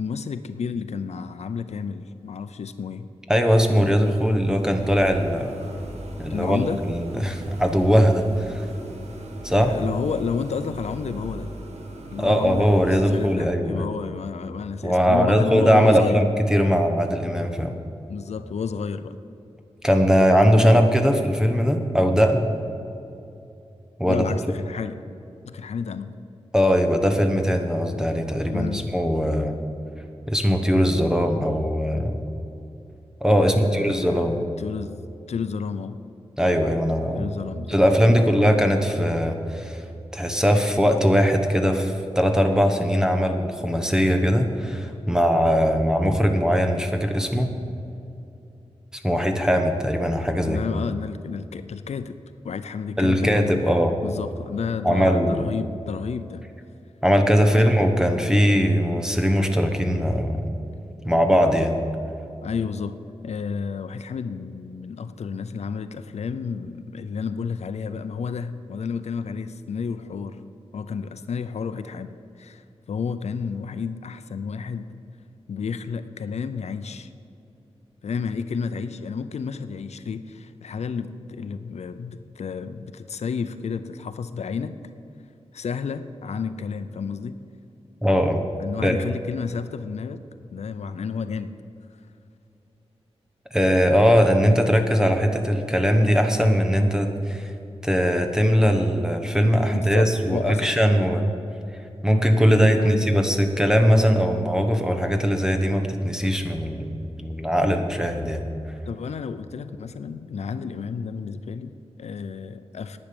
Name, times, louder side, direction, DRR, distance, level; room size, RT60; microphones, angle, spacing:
voice 1, 0.0-3.1 6.3-6.8 9.5-11.5 12.1-16.2 18.1-19.2 24.1-25.0 25.5-26.2 28.5-28.9 33.4-36.0 37.1-38.3 50.5-52.2 52.4-56.4 57.5-57.7 62.4-63.0 63.2-70.4 70.7-72.6 72.9-74.9 75.5-77.1 78.0-84.8 85.5-87.4 88.6-90.2 90.5-91.5 99.7-100.8 102.6-103.1 108.6-113.0, left 6 dB, 85° left, 11 dB, 0.5 m, -31 dB
voice 2, 3.3-5.6 6.2-8.7 9.4-9.7 12.2-13.9 14.8-17.7 19.8-22.4 24.0-24.2 26.5-29.5 30.3-32.2 33.2-34.4 36.4-37.3 37.7-39.8 40.1-47.5 48.9-50.6 53.0-53.9 54.8-55.5 57.0-60.5 61.0-61.8 88.0-88.4 88.8-88.9 93.5-97.5 97.8-101.3 102.0-106.9 107.2-108.4, equal, 5° right, 5 dB, 1.1 m, -20 dB
sound 1, 3.5-13.4, right 1 dB, 90° right, 1.5 m, -38 dB
10.5 x 9.3 x 6.9 m, 2.8 s
wide cardioid pair, 105°, 11 cm